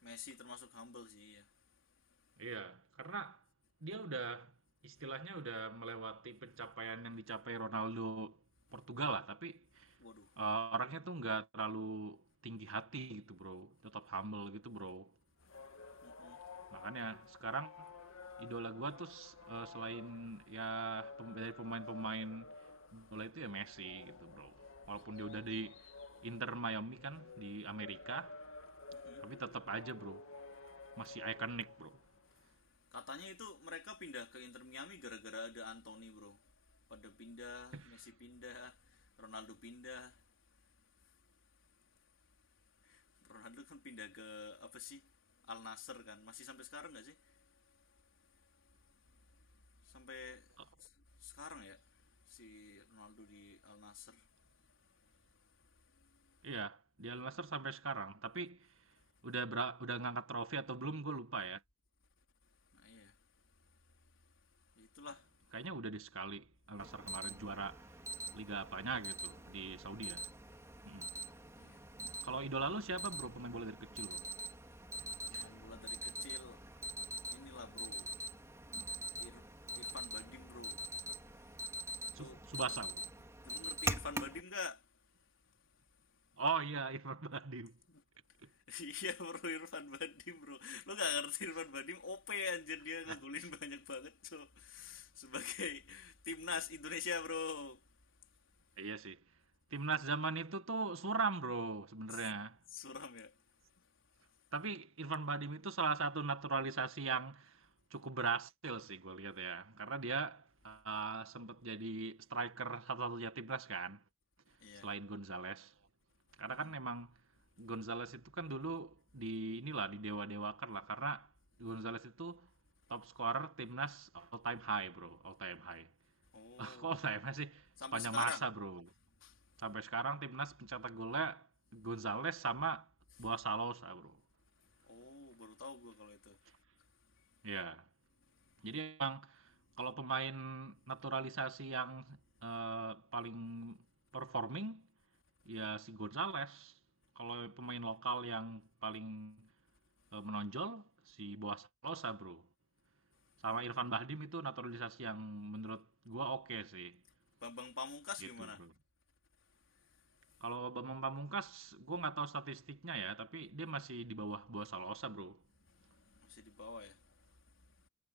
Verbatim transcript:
Messi termasuk humble sih ya. Iya, karena dia udah istilahnya udah melewati pencapaian yang dicapai Ronaldo Portugal lah, tapi Waduh. Uh, orangnya tuh nggak terlalu tinggi hati gitu bro, tetap humble gitu bro. Mm-hmm. Makanya sekarang idola gua tuh uh, selain ya dari pemain-pemain bola itu ya Messi gitu bro. Walaupun dia udah di Inter Miami kan di Amerika, mm-hmm. tapi tetap aja bro masih ikonik bro. Katanya itu mereka pindah ke Inter Miami gara-gara ada Anthony bro. Pada pindah, Messi pindah, Ronaldo pindah. Ronaldo kan pindah ke apa sih? Al Nassr kan. Masih sampai sekarang nggak sih? Sampai oh. sekarang ya si Ronaldo di Al Nassr. Iya, di Al Nassr sampai sekarang. Tapi udah ber- udah ngangkat trofi atau belum gue lupa ya. Nah iya. Itulah. Kayaknya udah di sekali Al Nassr kemarin juara liga apanya gitu di Saudi ya. Hmm. Kalau idola lu siapa bro pemain bola dari kecil bro? Pemain bola dari kecil inilah bro. Ir- Irfan Badim bro. Su- Subasa. Lu ngerti Irfan Badim nggak? Oh iya Irfan Badim. Iya bro Irfan Badim bro. Lu nggak ngerti Irfan Badim? O P anjir dia ngegolin banyak banget so. Sebagai timnas Indonesia bro. Iya sih. Timnas zaman itu tuh suram bro sebenarnya. Suram ya. Tapi Irfan Badim itu salah satu naturalisasi yang cukup berhasil sih gue lihat ya. Karena dia uh, sempat jadi striker satu-satunya timnas kan. Iya. Selain Gonzalez. Karena kan memang Gonzalez itu kan dulu di inilah di dewa-dewakan lah karena Gonzalez itu top scorer timnas all time high bro, all time high. Oh. Kok all time high sih? Sampai panjang sekarang. Masa bro. Sampai sekarang timnas pencetak golnya Gonzalez sama Boa Salosa bro. Oh, baru tahu gue kalau itu. Ya. Jadi emang kalau pemain naturalisasi yang uh, paling performing ya si Gonzalez. Kalau pemain lokal yang paling uh, menonjol si Boa Salosa bro. Sama Irfan Badim itu naturalisasi yang menurut gua oke okay sih. Bambang Pamungkas gitu, gimana? Bro. Kalau Bambang Pamungkas gua nggak tahu statistiknya ya, tapi dia masih di bawah Boa Salosa bro. Masih di bawah ya?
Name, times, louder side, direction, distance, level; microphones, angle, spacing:
voice 1, 0.0-1.5 10.0-10.4 16.0-16.4 22.9-23.2 26.2-26.3 28.9-29.3 32.9-36.5 36.9-40.2 42.8-45.1 45.4-47.5 49.8-50.5 50.8-50.9 51.2-51.8 52.3-54.3 56.3-56.4 62.7-63.2 64.7-65.3 68.2-68.5 71.5-71.8 75.3-76.6 77.3-78.1 79.2-79.4 79.8-80.8 81.5-81.6 82.2-82.4 83.4-84.9 87.9-88.0 88.7-97.8 102.1-102.2 102.7-103.4 114.6-114.9 116.6-116.7 126.3-127.0 127.8-128.4 129.2-129.4 134.8-136.4 138.5-138.6 153.5-153.8 157.4-158.7 165.7-167.2 167.6-167.7, left 5 dB, 65° left, 4.0 m, -46 dB
voice 2, 2.4-3.4 3.8-4.5 4.8-8.4 8.7-9.9 10.4-15.1 16.7-17.9 18.4-22.5 22.9-24.6 24.9-25.8 26.2-28.3 29.2-30.2 31.0-32.0 37.7-37.9 56.4-58.7 59.2-61.6 65.5-67.8 68.3-70.3 70.9-71.1 72.2-74.2 75.3-75.5 82.1-83.0 86.4-87.8 93.1-93.2 98.8-99.2 99.7-102.6 104.5-107.6 107.9-114.0 114.8-115.7 116.4-117.1 117.6-121.3 121.6-122.5 122.9-125.9 126.6-127.7 127.9-128.9 129.6-131.5 131.7-132.9 133.2-134.2 137.4-137.9 138.6-139.5 139.8-143.8 144.1-144.9 145.5-146.7 147.2-149.5 150.1-152.5 153.4-157.0 158.2-158.7 160.4-165.4, right 4 dB, 75° right, 2.0 m, -40 dB
sound 1, 15.4-32.4, left 4 dB, 85° left, 2.5 m, -53 dB
Alarm, 66.8-84.4, right 1 dB, 15° right, 2.9 m, -44 dB
head